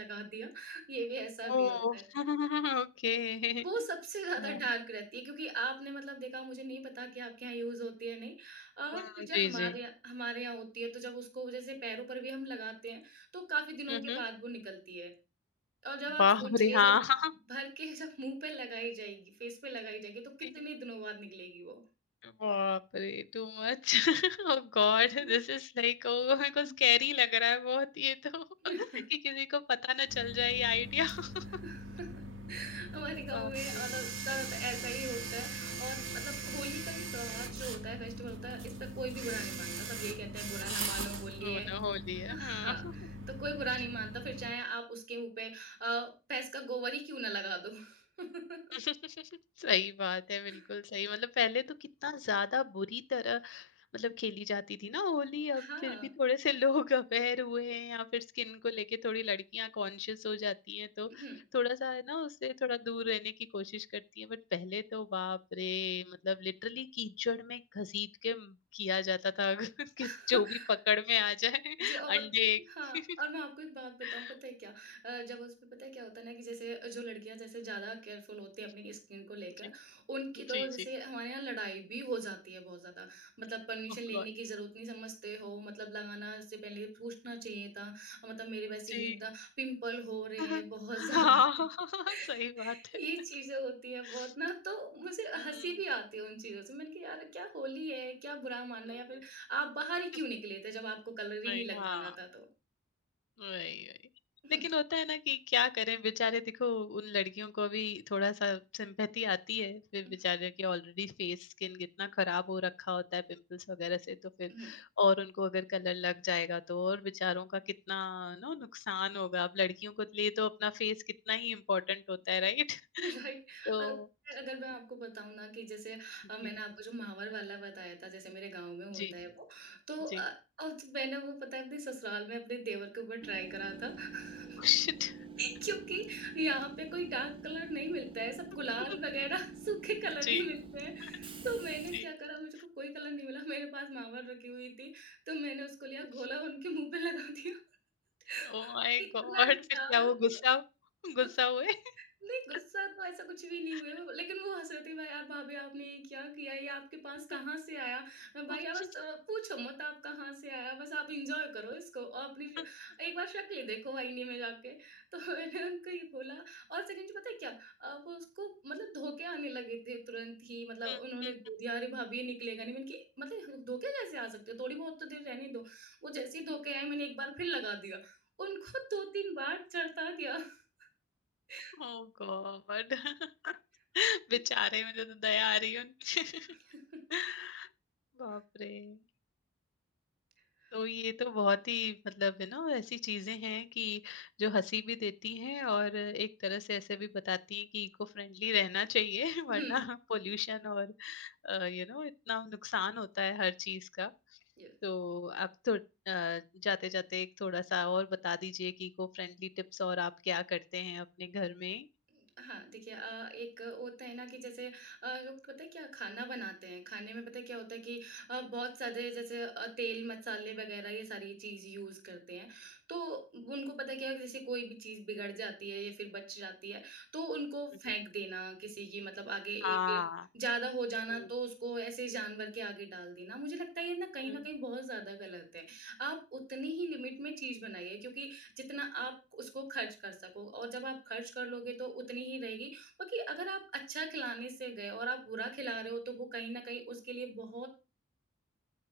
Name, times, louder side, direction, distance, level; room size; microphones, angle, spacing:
voice 1, 0.0-2.0 3.5-15.1 15.8-16.9 17.5-21.8 25.2-25.3 28.6-29.0 31.6-32.2 32.5-41.7 42.3-48.6 50.5-50.7 55.5-56.1 61.1-61.4 70.0-70.7 71.8-72.2 72.8-75.5 75.8-91.4 92.1-102.5 104.4-104.6 110.0-110.2 114.5-114.7 123.0-124.0 124.3-134.6 135.4-147.6 148.2-150.1 151.1-151.3 152.2-180.9 181.5-181.7 186.7-187.0 199.5-199.8 204.6-204.7 212.1-230.0 230.3-247.7, right 3 dB, 45° right, 3.3 m, -40 dB
voice 2, 1.4-3.7 4.4-4.6 8.9-9.8 13.9-14.2 16.2-17.3 20.4-20.7 22.2-28.5 29.2-31.4 33.3-33.9 40.7-41.1 41.4-42.8 48.7-49.3 49.6-51.6 52.0-53.7 53.9-61.2 61.5-72.6 72.9-73.0 74.0-74.3 79.6-79.7 80.5-80.7 84.1-84.3 88.9-89.2 90.4-90.6 91.0-92.8 94.1-94.3 95.5-95.7 101.5-102.1 103.4-103.9 104.5-117.6 117.9-121.0 121.3-123.1 123.7-124.1 128.9-129.1 130.1-130.2 134.6-135.1 140.2-140.4 141.0-141.1 141.9-142.0 148.5-150.6 151.0-151.8 153.7-153.8 157.3-157.4 158.5-158.6 162.6-162.7 170.8-171.3 181.8-183.6 183.9-186.5 187.1-187.7 188.2-189.0 190.7-204.1 204.8-211.9 229.6-230.2 234.2-234.4, left 7 dB, 70° left, 0.5 m, -33 dB
sound 1, 30.1-44.5, right 3 dB, 80° right, 1.8 m, -41 dB
Train / Subway metro underground, 133.2-142.0, right 5 dB, 25° right, 0.8 m, -48 dB
14.0 x 5.3 x 6.0 m
head